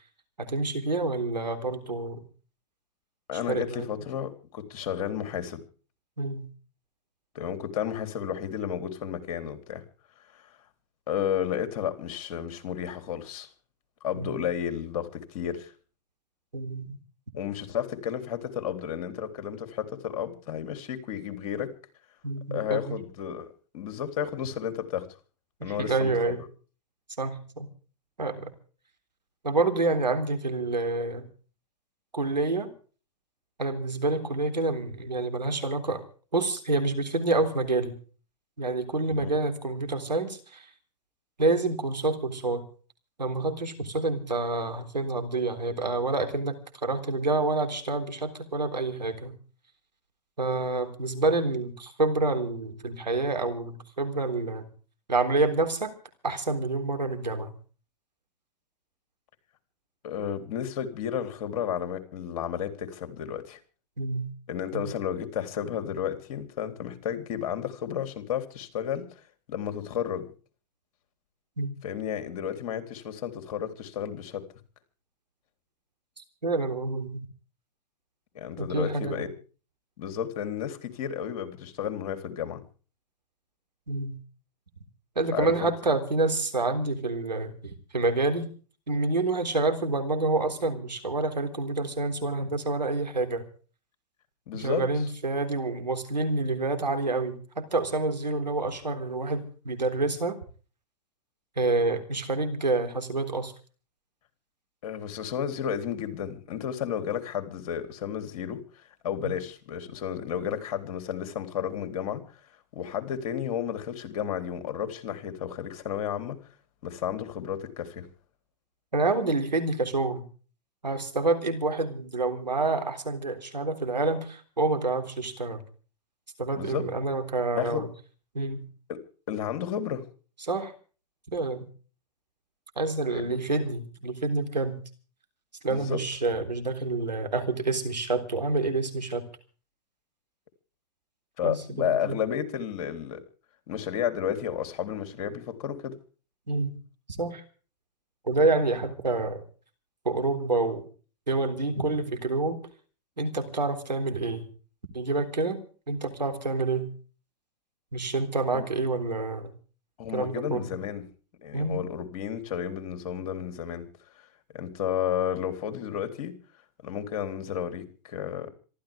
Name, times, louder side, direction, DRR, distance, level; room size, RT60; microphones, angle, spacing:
voice 1, 0.4-2.2 3.5-3.9 6.2-6.5 14.1-14.4 16.5-17.0 22.2-23.0 25.6-26.4 27.2-27.7 28.2-28.5 29.4-31.3 32.1-32.7 33.6-36.0 36.3-37.9 38.6-40.6 41.4-42.6 43.2-49.4 50.4-54.6 55.1-55.9 56.2-57.5 64.0-64.3 64.7-64.8 71.6-71.7 76.4-77.3 78.6-79.3 83.9-84.2 85.2-88.5 88.9-93.4 94.5-100.4 101.6-103.5 109.2-109.3 118.9-120.2 120.8-125.6 126.4-127.9 128.3-128.7 130.4-130.7 131.3-131.7 132.8-134.8 135.6-139.2 141.4-142.2 146.5-146.8 147.2-147.4 148.2-149.4 150.1-150.8 151.3-152.6 153.2-154.5 154.9-155.6 155.9-156.9 157.9-159.5 160.1-160.7 161.5-161.8, right 3 dB, 90° right, 6 dB, 3.7 m, -28 dB
voice 2, 3.3-5.6 7.3-9.8 11.1-13.5 14.0-15.7 17.3-21.7 22.5-25.1 25.6-26.3 39.1-39.3 60.0-63.6 64.5-69.1 69.5-70.3 71.8-74.5 78.3-79.3 80.0-82.6 85.3-85.7 94.5-94.9 104.8-108.6 109.0-112.2 112.7-116.4 116.8-118.1 126.5-126.9 127.5-127.9 128.9-129.0 129.3-130.1 133.1-133.3 135.7-136.0 141.4-143.2 143.7-146.0 158.5-158.7 160.0-161.0 161.4-163.9 164.2-164.3 164.5-166.4 166.8-168.5, left 9 dB, 60° left, 7 dB, 3.7 m, -32 dB
26.5 x 13.5 x 3.7 m, 0.39 s
figure-of-eight pair, 105°, 21 cm